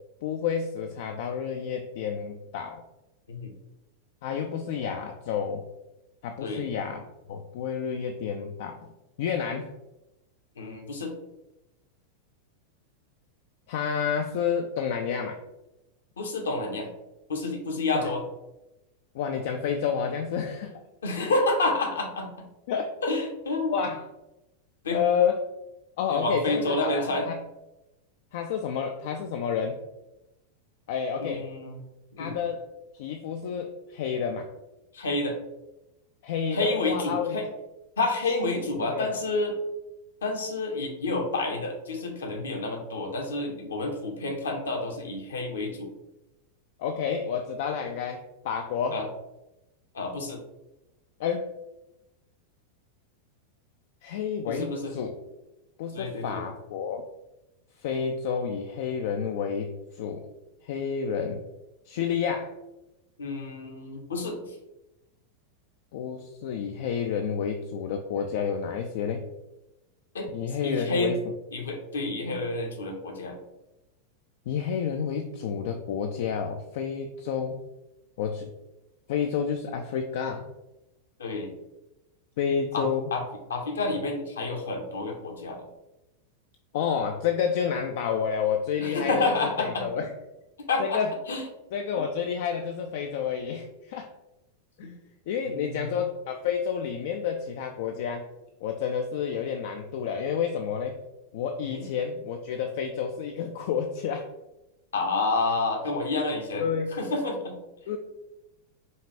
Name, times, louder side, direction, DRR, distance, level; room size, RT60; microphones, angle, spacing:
voice 1, 0.2-2.8 4.2-5.6 6.2-7.0 7.3-8.8 9.2-9.7 13.7-15.4 17.9-18.1 19.1-20.8 22.7-22.9 23.7-24.0 24.9-25.4 26.0-27.4 28.3-29.8 30.9-31.5 32.2-32.6 32.9-34.5 36.2-37.4 38.4-39.1 46.8-49.0 51.2-51.5 54.0-55.1 55.8-57.0 57.8-60.3 60.6-61.4 61.9-62.5 65.9-69.2 70.3-71.2 74.5-77.6 78.2-78.5 79.1-80.5 82.4-83.1 86.7-89.2 89.6-90.1 90.8-91.1 91.7-94.1 94.8-94.9 95.3-98.3 98.6-101.0 101.3-104.2 106.6-107.0 107.9-108.0, left 7 dB, 50° left, 4 dB, 0.3 m, -29 dB
voice 2, 10.6-11.1 16.2-16.9 17.3-18.2 21.0-22.5 23.0-23.7 24.8-25.1 26.1-27.3 31.2-31.8 32.1-32.4 34.9-35.4 36.5-37.5 38.0-39.6 40.2-45.9 48.9-49.1 49.9-50.4 54.5-54.9 55.9-56.4 63.2-64.6 70.1-70.3 70.6-71.2 71.5-73.4 81.2-81.6 82.7-83.2 83.5-85.7 88.8-89.9 90.7-91.0 91.3-91.4 94.8-94.9 95.5-96.0 101.6-101.9 104.9-106.7 106.9-107.6, left 2 dB, 65° left, 2 dB, 0.8 m, -29 dB
5.2 x 2.4 x 3.3 m, 0.94 s
figure-of-eight pair, 90°, 0 cm